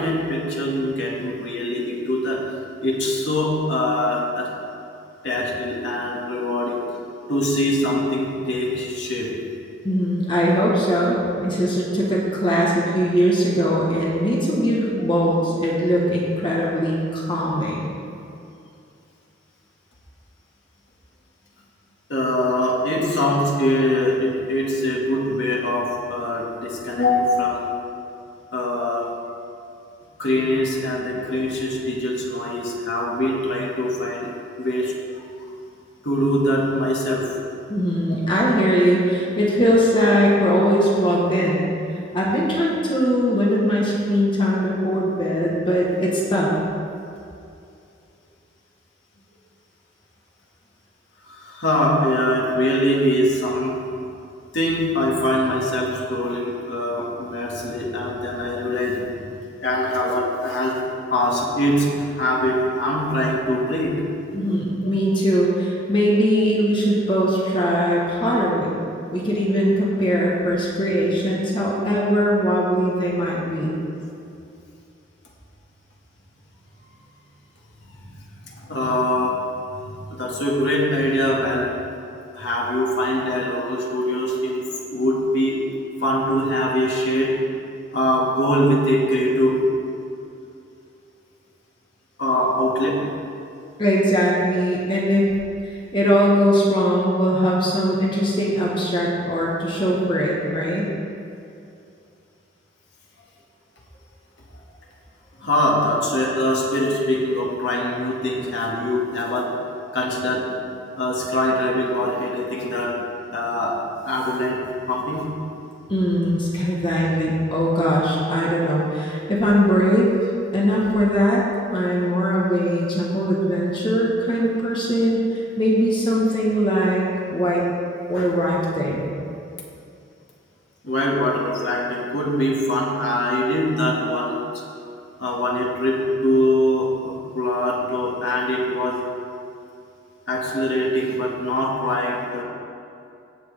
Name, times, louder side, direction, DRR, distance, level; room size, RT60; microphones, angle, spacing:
voice 1, 0.0-2.4 2.8-4.5 5.2-6.8 7.3-9.3 22.1-27.7 28.5-29.1 30.2-34.3 34.6-34.9 36.0-37.3 51.3-53.8 54.5-59.1 59.6-60.8 61.1-64.0 67.1-67.2 78.4-79.4 79.7-81.7 82.3-84.6 84.9-85.6 86.0-87.4 87.9-89.6 92.2-93.0 105.4-109.5 109.9-110.4 111.0-113.0 113.3-113.8 114.0-114.6 114.9-115.3 128.1-128.3 130.8-134.4 135.2-139.0 140.3-142.4, left 1 dB, 65° left, -3 dB, 2.0 m, -22 dB
voice 2, 9.8-17.9 37.7-46.5 64.3-68.7 69.1-73.8 93.8-95.3 95.6-100.9 115.9-121.4 121.7-127.0 127.3-127.6 128.1-129.1, equal, 25° left, -4 dB, 1.3 m, -20 dB
16.5 x 6.1 x 3.5 m, 2.5 s
head